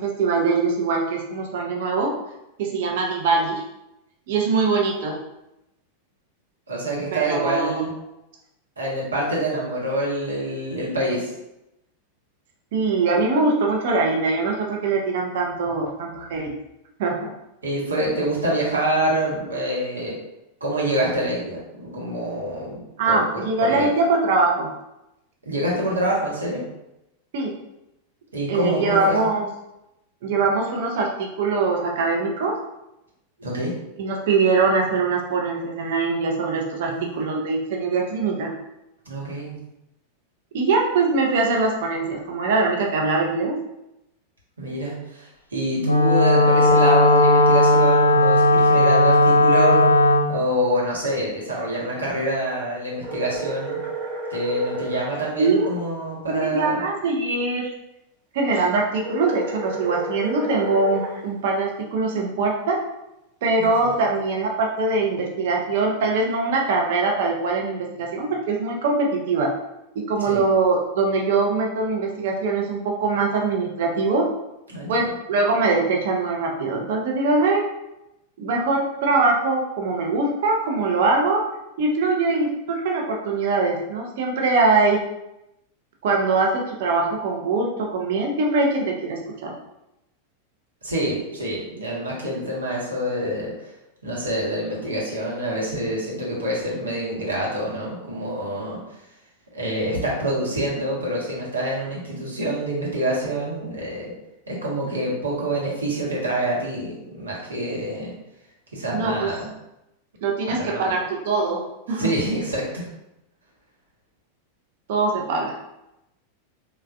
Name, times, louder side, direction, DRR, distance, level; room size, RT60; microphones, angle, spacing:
voice 1, 0.0-2.1 2.6-3.6 4.3-5.2 7.1-7.8 12.7-16.5 17.0-17.3 23.0-24.7 27.3-27.5 28.5-29.5 30.2-32.6 34.0-38.5 40.5-43.6 55.4-55.7 56.3-57.7 58.3-62.8 63.4-69.5 70.0-74.3 74.9-77.7 78.4-81.4 81.8-85.0 86.0-89.5 108.9-109.3 110.2-112.1 114.9-115.6, right 3 dB, 55° right, 0 dB, 0.5 m, -22 dB
voice 2, 6.7-7.9 8.8-11.3 17.6-20.1 20.6-22.8 23.0-23.9 25.5-26.6 28.3-29.2 33.4-33.7 36.8-37.3 39.0-39.6 44.6-53.8 54.3-56.8 63.6-64.0 70.3-70.4 74.7-75.0 90.8-93.5 94.0-98.8 99.5-104.1 104.5-108.1 108.7-109.5 110.5-110.9 112.0-112.8, right 1 dB, 75° right, -5 dB, 0.9 m, -26 dB
Wind instrument woodwind instrument, 45.8-50.3, left 1 dB, 80° left, 0.3 m, -16 dB
sound 1, 53.0-55.2 59.0-61.2, right 3 dB, 40° right, 1.3 m, -31 dB
3.3 x 2.2 x 2.4 m, 0.89 s
figure-of-eight pair, 90°, 0 cm